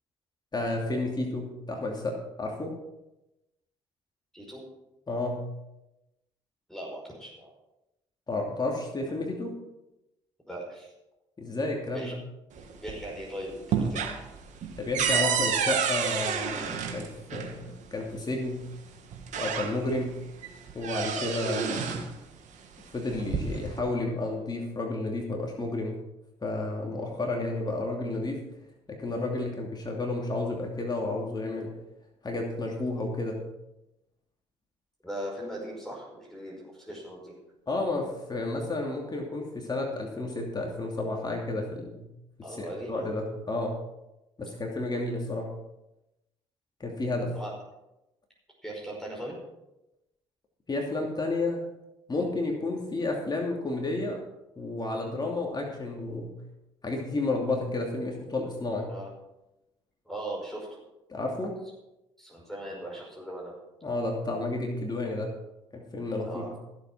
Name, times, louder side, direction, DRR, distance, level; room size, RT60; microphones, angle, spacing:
voice 1, 0.5-2.1 2.4-2.7 5.1-5.4 8.3-9.5 11.4-12.2 14.8-18.6 19.4-20.2 20.7-22.0 22.9-26.0 26.4-28.4 28.9-31.7 32.2-33.4 37.7-42.1 42.5-43.7 44.4-45.5 46.8-47.3 50.7-51.6 52.1-54.2 54.6-56.3 56.8-58.9 61.1-61.5 63.8-65.3 65.7-66.6, left 2 dB, 30° left, 0 dB, 2.7 m, -31 dB
voice 2, 6.7-7.5 10.5-10.9 11.9-12.1 12.8-14.0 35.0-37.4 42.4-43.1 47.3-47.5 48.6-49.4 58.9-59.1 60.1-60.8 62.2-63.5 66.2-66.5, right 1 dB, 5° left, -3 dB, 5.2 m, -39 dB
sound 1, 12.5-13.2 13.5-17.5 18.6-18.7 19.1-20.0 20.4-22.1 23.0-23.8, right 7 dB, 60° right, 2.4 m, -29 dB
15.0 x 7.9 x 6.1 m, 0.93 s
hypercardioid pair, 55°, 14 cm